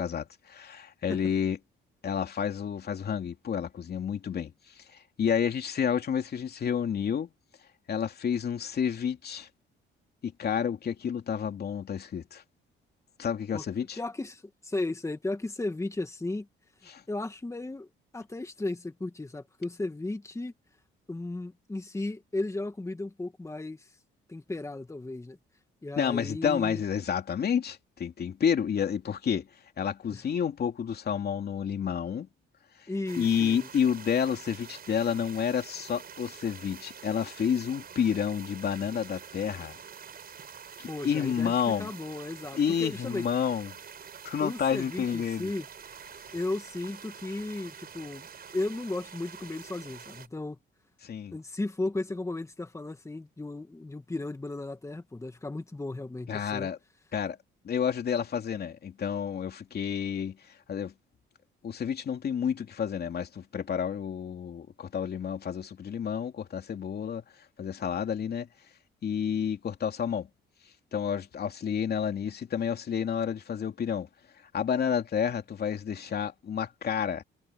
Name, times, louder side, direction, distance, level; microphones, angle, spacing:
voice 1, 0.0-1.6 2.0-7.3 7.9-9.5 10.2-12.4 13.2-14.0 16.9-17.0 26.0-29.5 29.8-32.3 33.2-39.8 40.8-41.9 42.5-43.7 44.2-45.5 51.0-51.3 56.3-56.8 57.1-57.4 57.6-60.4 60.7-60.9 61.6-67.2 67.6-68.5 69.0-70.3 70.9-74.1 74.5-77.2, left 7 dB, 55° left, 2.9 m, -30 dB
voice 2, 14.0-16.5 17.1-17.9 18.1-20.5 21.1-23.9 24.3-25.4 25.8-26.8 30.1-30.2 32.9-33.7 40.9-43.2 44.4-45.7 46.3-50.6 51.3-56.7, left 2 dB, 15° left, 2.1 m, -35 dB
sound 1, 33.1-50.3, right 7 dB, 50° right, 5.0 m, -46 dB
cardioid pair, 90°, 20 cm